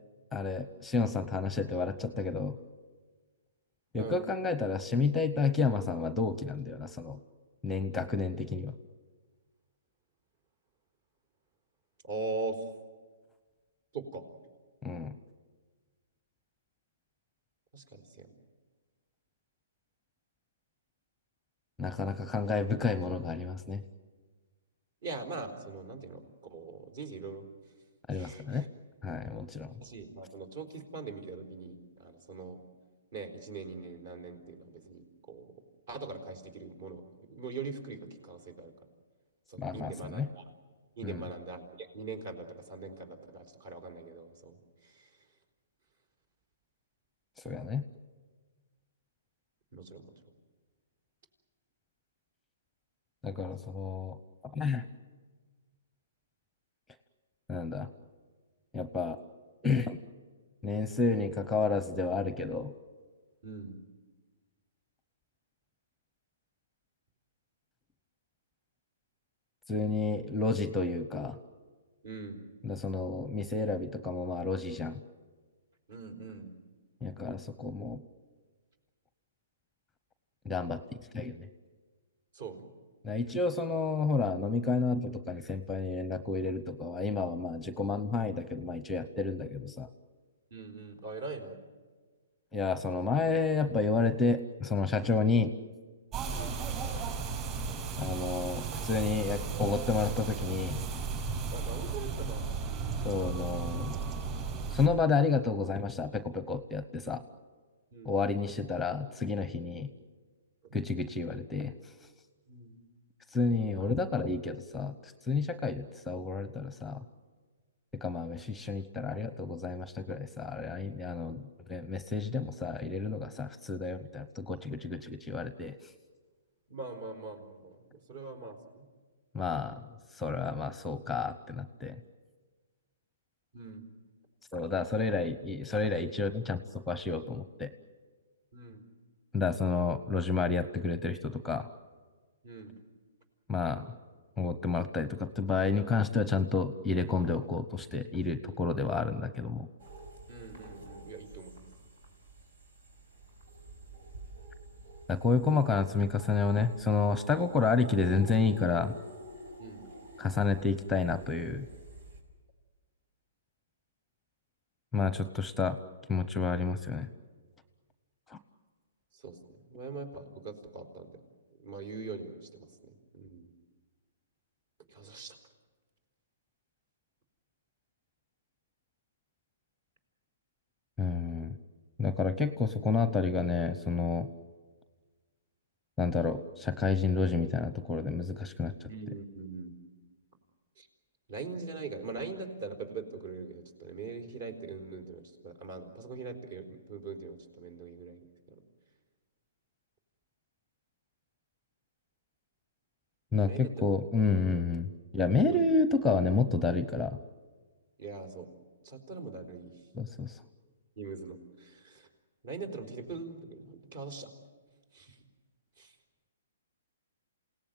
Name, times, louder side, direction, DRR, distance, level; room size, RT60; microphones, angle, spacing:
voice 1, 0.3-2.6 3.9-7.2 7.6-8.7 14.8-15.1 21.8-23.8 28.1-28.7 29.0-29.7 39.6-40.3 41.0-41.2 47.4-47.9 53.2-54.2 54.5-54.8 57.5-57.9 58.7-59.2 59.6-60.0 60.6-62.7 69.7-71.4 72.6-75.0 77.0-78.0 80.4-80.8 81.1-81.5 83.0-89.9 92.5-95.5 98.0-100.8 103.0-104.0 104.7-107.2 108.0-109.9 110.7-111.7 113.3-117.0 118.0-121.4 121.7-125.7 129.3-129.8 130.1-131.9 134.5-136.6 136.9-137.7 139.3-141.7 143.5-143.9 144.4-149.7 155.1-158.9 160.2-161.7 164.9-165.8 166.1-167.1 168.3-168.4 181.0-181.5 182.0-184.3 186.0-188.7 203.3-204.9 205.1-207.2 209.9-210.4, left 4 dB, 5° left, 12 dB, 0.9 m, -30 dB
voice 2, 12.0-12.6 13.9-14.2 17.7-18.3 25.0-26.2 26.5-27.4 28.1-28.7 29.8-32.6 33.1-35.6 35.9-38.7 39.5-40.4 41.0-45.1 49.7-50.1 63.4-63.8 72.0-72.4 75.9-76.5 82.3-82.7 90.5-91.6 96.3-96.6 101.4-103.2 107.9-108.1 109.7-109.8 110.7-111.0 112.5-112.8 115.8-115.9 126.7-128.8 133.5-133.8 138.5-138.8 142.4-142.7 150.3-151.7 155.5-155.6 159.6-159.9 169.1-171.2 171.5-173.5 174.9-175.4 188.9-189.7 190.8-190.9 191.3-198.2 198.5-198.6 203.4-204.0 205.5-205.7 208.0-208.5 208.8-209.7 211.0-212.1 212.4-214.3 214.9-215.2 215.8-215.9, right 4 dB, 55° right, 8 dB, 4.4 m, -42 dB
sound 1, 96.1-104.9, right 5 dB, 25° right, 6.4 m, -35 dB
sound 2, 149.8-162.2, right 1 dB, 80° right, 5.7 m, -49 dB
28.0 x 18.0 x 9.3 m, 1.4 s
hypercardioid pair, 155°, 0 cm